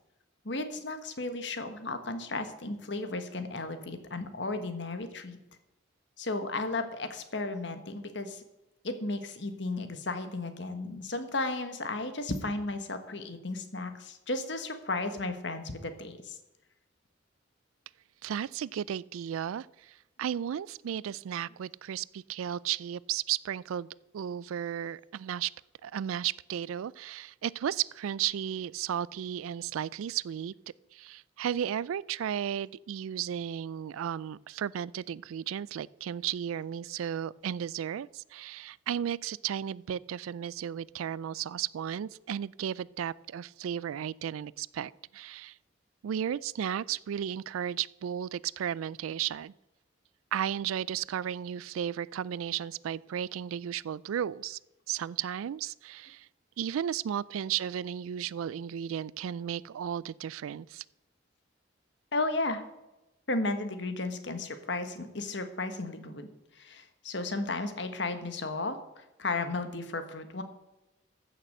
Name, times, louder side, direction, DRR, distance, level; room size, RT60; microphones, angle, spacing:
voice 1, 0.4-5.4 6.2-8.4 8.8-16.4 62.1-62.6 63.3-66.3 66.5-70.4, left 2 dB, 60° left, 8 dB, 1.3 m, -34 dB
voice 2, 18.2-23.9 24.1-25.5 25.8-30.5 30.9-45.6 46.0-49.5 50.3-54.6 54.9-56.3 56.6-60.8, right 9 dB, 90° right, 22 dB, 0.3 m, -34 dB
14.5 x 6.6 x 6.6 m, 0.96 s
head